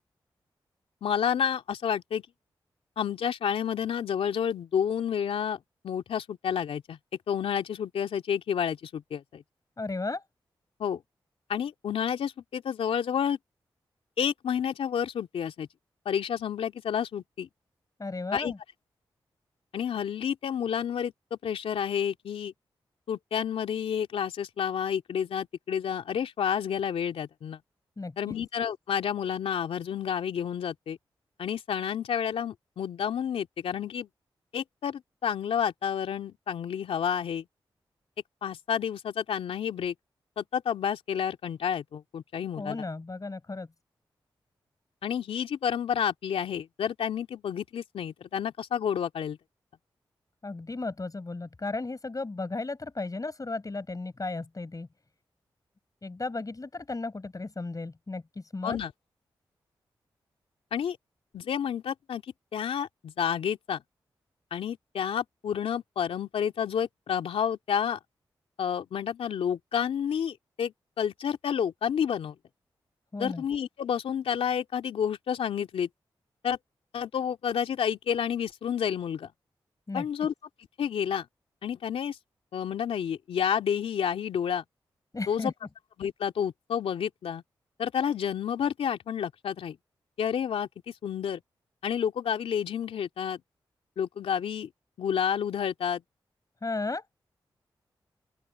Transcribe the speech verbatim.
मला ना असं वाटतंय, की आमच्या शाळेमध्ये ना जवळ-जवळ दोन वेळा मोठ्या सुट्ट्या लागायच्या. एक तर उन्हाळ्याची सुट्टी असायची, एक हिवाळ्याची सुट्टी असायची. अरे वाह! हो. आणि उन्हाळ्याच्या सुट्टीत तर जवळ-जवळ एक महिन्याच्या वर सुट्टी असायची. परीक्षा संपल्या की चला सुट्टी. अरे काही वाह! करायचं आणि हल्ली त्या मुलांवर इतकं प्रेशर आहे, की सुट्ट्यांमध्ये हे क्लासेस लावा, इकडे जा, तिकडे जा. अरे श्वास घ्यायला वेळ द्या त्यांना. तर मी नक्कीच. तर माझ्या मुलांना आवर्जून गावी घेऊन जाते आणि सणांच्या वेळेला मुद्दामून नेते. कारण की एक तर चांगलं वातावरण, चांगली हवा आहे. एक पाच सहा दिवसाचा त्यांनाही ब्रेक. सतत अभ्यास केल्यावर कंटाळा येतो कुठच्याही हो मुलाला. ना. बघा ना, खरंच. आणि ही जी परंपरा आपली आहे, जर त्यांनी ती बघितलीच नाही, तर त्यांना कसा गोडवा कळेल त्याचा? अगदी महत्त्वाचं बोललात. कारण हे सगळं बघायला तर पाहिजे ना सुरुवातीला त्यांनी काय असतंय ते. एकदा बघितलं तर त्यांना कुठेतरी समजेल. नक्कीच. हो मग? ना. आणि जे म्हणतात ना, की त्या जागेचा आणि त्या पूर्ण परंपरेचा जो एक प्रभाव त्या अ, म्हणतात ना, लोकांनी ते कल्चर त्या लोकांनी बनवलंय. हो जर ना. तुम्ही इथे बसून त्याला एखादी गोष्ट सांगितलीत, तर अ, तो कदाचित ऐकेल आणि विसरून जाईल मुलगा. पण जर नक्कीच. तो तिथे गेला आणि त्याने अ, म्हणतात ना, या देही याही डोळा, तो जर प्रसंग बघितला, तो उत्सव बघितला, तर त्याला जन्मभर ती आठवण लक्षात राहील. की अरे वाह! किती सुंदर आणि लोकं गावी लेझीम खेळतात. लोकं गावी गुलाल उधळतात. हां.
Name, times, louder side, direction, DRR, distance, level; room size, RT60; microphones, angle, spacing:
voice 1, 1.0-2.3 3.0-5.6 5.8-7.0 7.3-9.4 10.8-11.0 11.5-13.4 14.2-15.7 16.0-17.5 18.3-18.5 19.7-22.5 23.1-27.6 28.2-31.0 31.4-34.1 34.5-37.5 38.4-40.0 40.4-42.8 45.0-49.4 58.6-58.9 60.7-61.0 61.3-62.2 62.5-63.8 64.5-68.0 68.6-72.4 73.2-75.9 76.4-76.6 76.9-79.3 79.9-80.3 80.8-81.3 81.6-82.2 82.5-84.6 85.3-85.5 86.0-87.4 87.8-89.8 90.2-90.7 91.0-91.4 91.8-93.4 94.0-94.7 95.0-96.0, left 8 dB, 80° left, 2.9 m, -30 dB
voice 2, 9.8-10.2 18.0-18.6 28.0-28.4 42.6-43.7 50.4-54.9 56.0-58.8 73.1-73.4 79.9-80.0 85.1-85.5 96.6-97.0, left 3 dB, 40° left, 8.0 m, -35 dB
open air
supercardioid pair, 40°, 10 cm